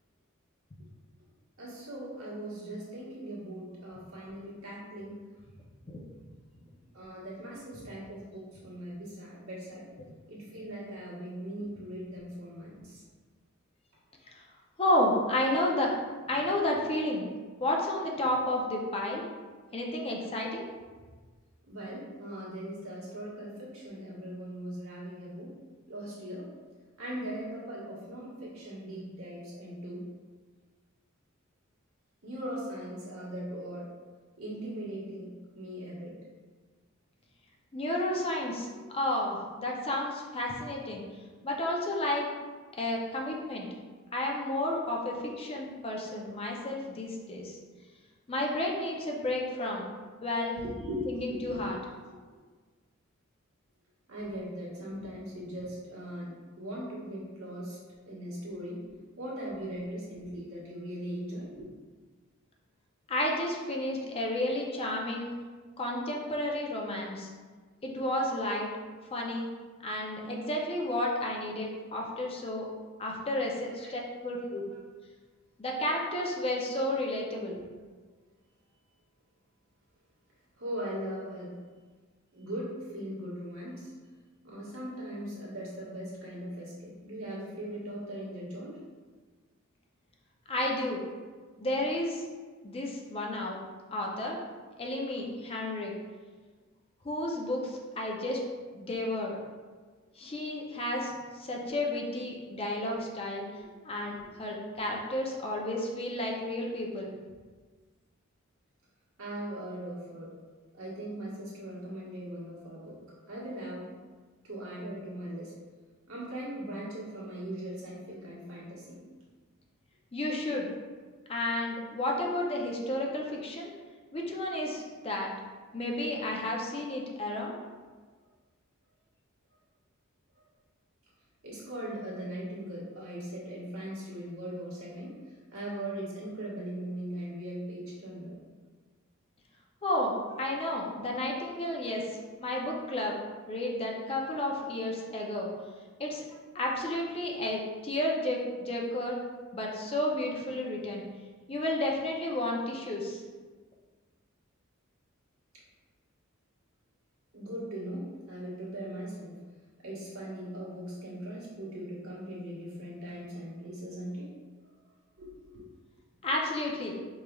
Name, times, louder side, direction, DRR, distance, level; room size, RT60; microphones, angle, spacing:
voice 1, 1.6-5.2 6.9-9.9 10.3-13.0 21.7-25.5 25.9-26.5 27.0-30.0 32.2-33.9 34.4-36.1 50.6-52.2 54.1-57.8 58.0-61.6 73.8-73.9 74.4-74.5 74.7-74.8 80.6-81.5 82.3-83.9 84.4-88.8 109.2-110.3 110.7-113.0 113.3-113.9 114.4-115.5 116.1-119.0 130.3-130.4 131.4-138.4 157.3-159.3 159.8-164.3 165.2-165.7, right 1 dB, 80° right, -6 dB, 1.3 m, -39 dB
voice 2, 14.8-15.9 16.3-17.3 17.6-19.3 19.7-20.7 37.7-38.7 38.9-41.0 41.4-42.3 42.8-43.7 44.1-47.6 48.3-49.9 50.2-50.6 51.1-51.8 63.1-65.3 65.8-67.3 67.8-68.7 69.1-69.5 69.8-72.7 73.0-74.7 75.6-77.6 90.5-91.1 91.6-92.3 92.6-93.6 93.9-94.4 94.8-95.9 97.0-98.4 98.7-99.4 100.2-103.5 103.8-107.1 120.1-120.7 121.3-123.7 124.1-125.3 125.7-127.6 139.8-143.2 143.5-145.5 146.0-146.2 146.5-149.2 149.5-151.0 151.5-153.2 166.2-167.0, left 1 dB, 25° left, -1 dB, 0.5 m, -32 dB
5.0 x 3.0 x 2.3 m, 1.4 s
head